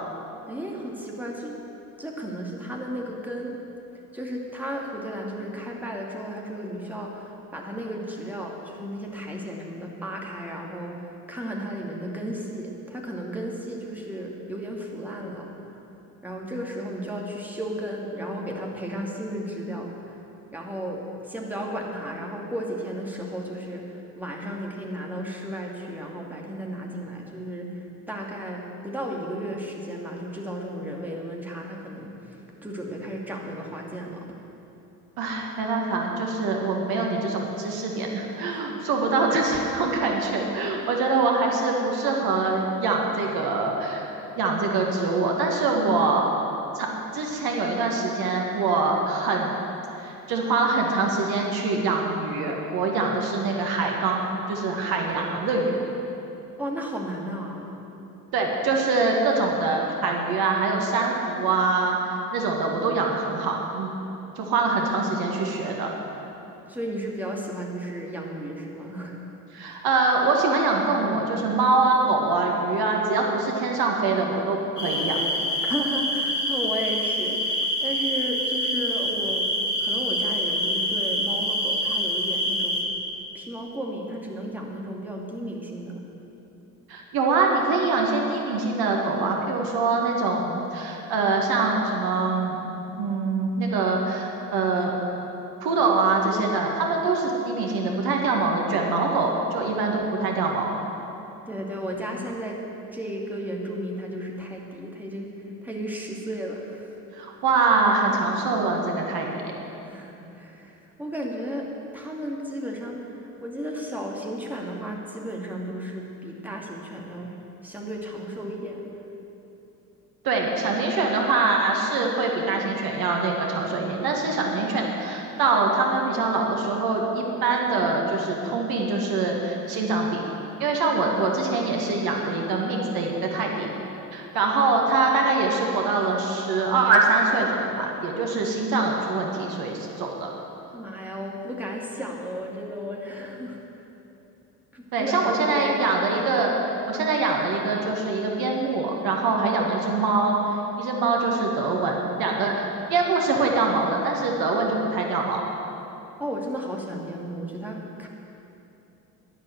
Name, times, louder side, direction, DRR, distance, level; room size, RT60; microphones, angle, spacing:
voice 1, 0.5-1.6 2.0-3.6 4.1-15.8 16.2-20.2 20.5-34.3 38.5-38.6 56.6-57.6 66.7-69.3 75.6-79.5 79.8-82.9 83.3-86.1 101.5-102.6 102.9-106.9 109.8-118.8 140.7-143.9 144.7-145.8 156.2-158.1, equal, 5° right, -1 dB, 2.5 m, -34 dB
voice 2, 35.2-46.3 46.8-46.9 47.1-49.6 50.0-55.8 58.3-63.9 64.4-65.9 69.5-75.2 86.9-92.7 93.0-94.9 95.6-100.7 107.1-109.4 120.2-130.2 130.6-133.7 134.1-140.3 144.9-146.5 146.9-155.5, right 3 dB, 50° right, 1 dB, 2.0 m, -24 dB
sound 1, 74.8-82.8, equal, 85° left, 2.6 m, -26 dB
11.5 x 11.5 x 7.8 m, 2.9 s
figure-of-eight pair, 60°, 46 cm